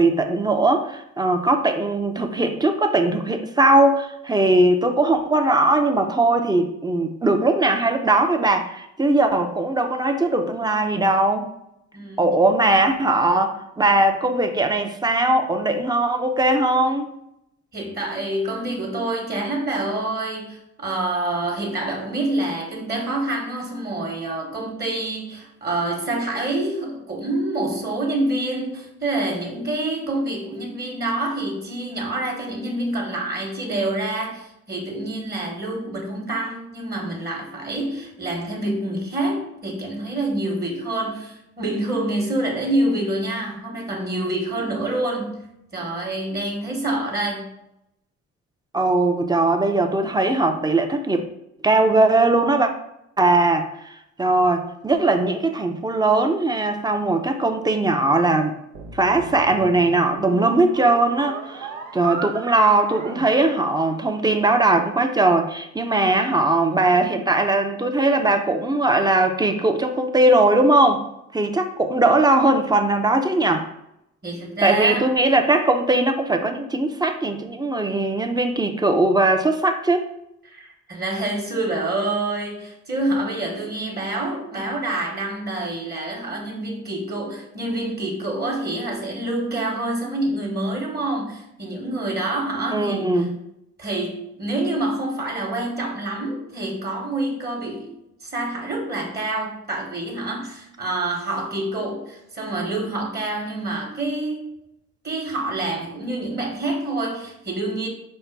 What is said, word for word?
tùy tỉnh nữa, uh, có tỉnh thực hiện trước có tỉnh thực hiện sau thì tôi cũng không có rõ, nhưng mà thôi thì um, được lúc nào hay lúc đó thôi bà, chứ giờ cũng đâu có nói trước được tương lai gì đâu. Ừ. Ủa mà họ bà công việc dạo này sao, ổn định không, ok không? Hiện tại công ty của tôi chán lắm bà ơi. Ờ, hiện tại bạn cũng biết là kinh tế khó khăn đó, xong rồi ờ, công ty ờ, sa thải cũng một số nhân viên. Thế là những cái công việc của nhân viên đó thì chia nhỏ ra cho những nhân viên còn lại, chia đều ra, thì tự nhiên là lương của mình không tăng, nhưng mà mình lại phải làm thêm việc của người khác thì cảm thấy là nhiều việc hơn. Bình thường ngày xưa là đã nhiều việc rồi nha, hôm nay còn nhiều việc hơn nữa luôn. Trời ơi, đang thấy sợ đây. Ồ trời ơi, bây giờ tôi thấy họ tỷ lệ thất nghiệp cao ghê luôn đó bà. À trời, nhất là những cái thành phố lớn ha, xong rồi các công ty nhỏ làm phá sản rồi này nọ tùm lum hết trơn á. Trời tôi cũng lo, tôi cũng thấy họ thông tin báo đài cũng quá trời. Nhưng mà họ bà hiện tại là tôi thấy là bà cũng gọi là kỳ cựu trong công ty rồi đúng không? Thì chắc cũng đỡ lo hơn phần nào đó chứ nhở? Thì thực Tại vì ra tôi nghĩ là các công ty nó cũng phải có những chính sách dành cho những người nhân viên kỳ cựu và xuất sắc chứ. Thành ra hên xui bà ơi, chứ họ bây giờ tôi nghe báo báo đài đăng đầy là họ nhân viên kỳ cựu, nhân viên kỳ cựu á thì họ sẽ lương cao hơn so với những người mới đúng không, thì những người đó họ thì Ừ. thì nếu như mà không phải là quan trọng lắm thì có nguy cơ bị sa thải rất là cao, tại vì hả ờ, họ kỳ cựu xong rồi lương họ cao, nhưng mà cái cái họ làm cũng như những bạn khác thôi, thì đương nhiên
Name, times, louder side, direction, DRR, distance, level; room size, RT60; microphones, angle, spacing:
voice 1, 0.0-11.5 12.2-17.1 48.7-51.3 51.6-52.7 53.2-53.7 54.2-58.6 58.9-71.0 71.3-73.7 74.6-80.1 92.7-93.3, right 2 dB, 15° right, 5 dB, 0.5 m, -19 dB
voice 2, 17.7-45.4 45.7-47.5 74.2-75.0 80.5-93.3 93.8-97.9 98.2-104.5 105.0-107.9, right 2 dB, 35° right, 1 dB, 1.1 m, -27 dB
sound 1, 58.7-64.2, right 6 dB, 90° right, 0.7 m, -35 dB
5.3 x 2.2 x 4.5 m, 0.81 s
cardioid pair, 90°, 30 cm